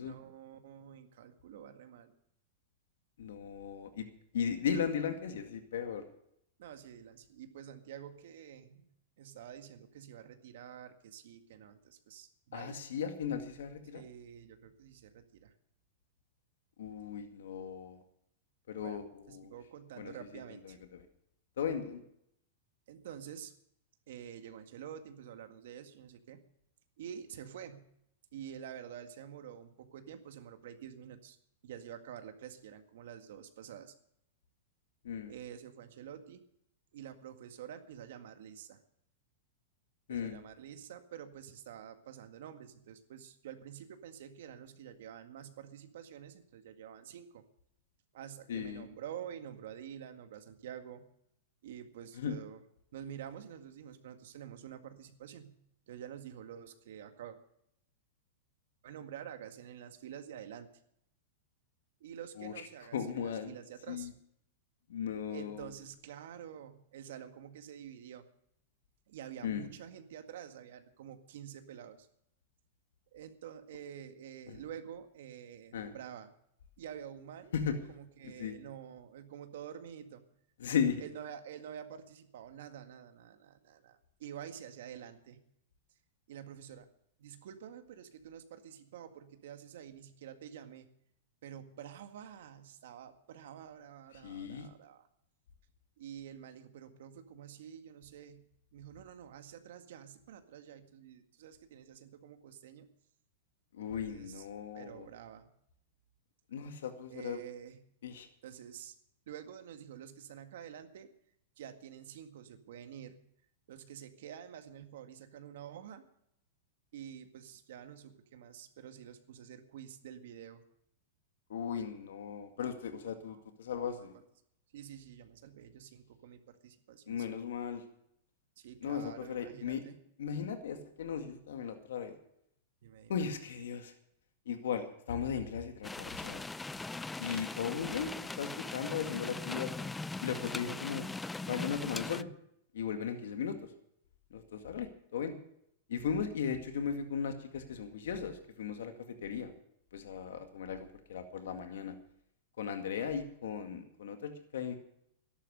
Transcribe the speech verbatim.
No, en cálculo va re mal. No. Y, y Dylan, Dylan que sí es sí, peor. No, sí, Dylan, sí. Y pues Santiago que estaba diciendo que se iba a retirar, que sí, que no. Entonces, pues, Ah, Bryce, sí, al final sí se va a retirar. sí, yo creo que sí se retira. Uy, no. Pero. Bueno, te sigo Uy, contando bueno, sí, sí, rápidamente. cuéntame, cuéntame. ¿Todo bien? Entonces, eh, llegó Ancelotti, empezó a hablarnos de eso, yo no sé qué, y se fue. Y la verdad, él se demoró un poco de tiempo, se demoró por ahí diez minutos, y ya se iba a acabar la clase, ya eran como las dos pasadas. Mm, Eh, se fue Ancelotti, y la profesora empieza a llamar lista. Empezó a mm, llamar lista, pero pues estaba pasando nombres. Entonces, pues yo al principio pensé que eran los que ya llevaban más participaciones, entonces ya llevaban cinco. Hasta que me sí. nombró y nombró a Dylan, nombró a Santiago, y pues yo, nos miramos y nosotros dijimos, pero nosotros tenemos una participación. Entonces ya nos dijo los que acabo de nombrar, háganse en las filas de adelante, y los que no Uy, se háganse en ¿cómo las filas de atrás. así? No. Entonces, claro, el salón como que se dividió y había mucha Mm, gente atrás, había como quince pelados. Entonces, luego, eh, ah. Brava, y había un man como que Sí, no, eh, como todo dormidito. Él no sí. había, él no había participado, nada, nada, nada, nada, nada, nada. Iba y se hacia adelante. Y la profesora, discúlpame, pero es que tú no has participado, ¿por qué te haces ahí? Ni siquiera te llamé. Pero brava, estaba brava, brava, brava, brava, Sí. brava. Y el man dijo, pero profe, ¿cómo así? Yo no sé. Me dijo, no, no, no, hazte atrás ya, hazte para atrás ya. Y tú, y tú sabes que tiene ese acento como costeño. Uy, Entonces, pero no. brava. No, esa profesora. Eh, Ij, entonces, luego nos dijo, los que están acá adelante ya tienen cinco, se pueden ir. Los que se quedan, además en el favor y sacan una hoja. Y pues ya no supe qué más, pero sí los puse a hacer quiz del video. Uy, no. Pero usted, o sea, tú, tú te salvaste. Con partici- Sí, sí, sí, ya me salvé yo cinco con mi participación, Menos sí. mal. Sí, No, esa claro, profesora. Mi, imagínate. imagínate hasta que nos hizo también la otra vez. Dime, Uy, dime. es que Dios. Igual, estábamos ahí en clase tranquilo. Y todo muy bien, estaba escuchando, haciendo las cosas. Y después dice como, vámonos a tomar el sol. Y vuelven en quince minutos. Nosotros, hágale, todo bien. Y fuimos, y de hecho yo me fui con unas chicas que son juiciosas, que fuimos a la cafetería, pues a, a comer algo porque era por la mañana. Con Andrea y con, con otra chica ahí.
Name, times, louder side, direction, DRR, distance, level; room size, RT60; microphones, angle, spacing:
voice 1, 0.0-2.1 6.6-8.9 9.2-12.8 13.9-15.5 18.8-19.0 19.3-20.8 22.9-23.5 24.1-26.4 27.0-27.9 28.3-31.4 31.6-33.9 35.3-36.4 36.9-38.8 40.1-47.4 48.1-51.1 51.6-52.6 52.9-55.6 55.9-57.4 58.8-60.7 62.0-64.1 65.3-68.3 69.1-72.1 73.1-76.3 76.8-77.5 77.9-80.3 81.0-85.4 86.3-86.9 87.2-90.9 91.4-95.1 96.0-102.9 103.8-104.5 104.7-105.5 107.1-107.8 108.4-109.0 109.3-111.1 111.6-113.2 113.7-116.0 116.9-120.6 123.3-123.4 123.8-124.1 124.7-127.4 128.6-130.0 132.8-133.1, right 9 dB, 70° right, 7 dB, 1.9 m, -48 dB
voice 2, 3.2-4.1 4.3-6.0 12.5-14.0 16.8-18.0 18.7-19.5 20.0-20.2 20.9-21.0 21.6-22.0 35.0-35.3 40.1-40.4 48.5-48.9 52.2-52.4 62.4-62.5 62.9-63.5 63.9-64.1 64.9-65.7 69.4-69.7 74.5-74.6 75.7-75.9 77.5-77.8 78.2-78.6 80.6-81.0 94.2-94.7 103.7-105.1 106.5-107.4 108.0-108.3 121.5-124.1 127.1-127.8 128.8-129.8 130.2-132.1 133.1-133.9 134.5-136.4 137.2-138.1 138.4-139.7 140.2-141.1 141.4-142.3 142.7-143.6 144.3-145.3 145.9-148.9 149.2-149.5 149.9-152.0 152.6-154.8, left 7 dB, 80° left, 7 dB, 2.1 m, -36 dB
sound 1, 135.8-142.2, left 3 dB, 10° left, 0.4 m, -40 dB
13.5 x 11.5 x 6.6 m, 0.74 s
hypercardioid pair, 135°, 0 cm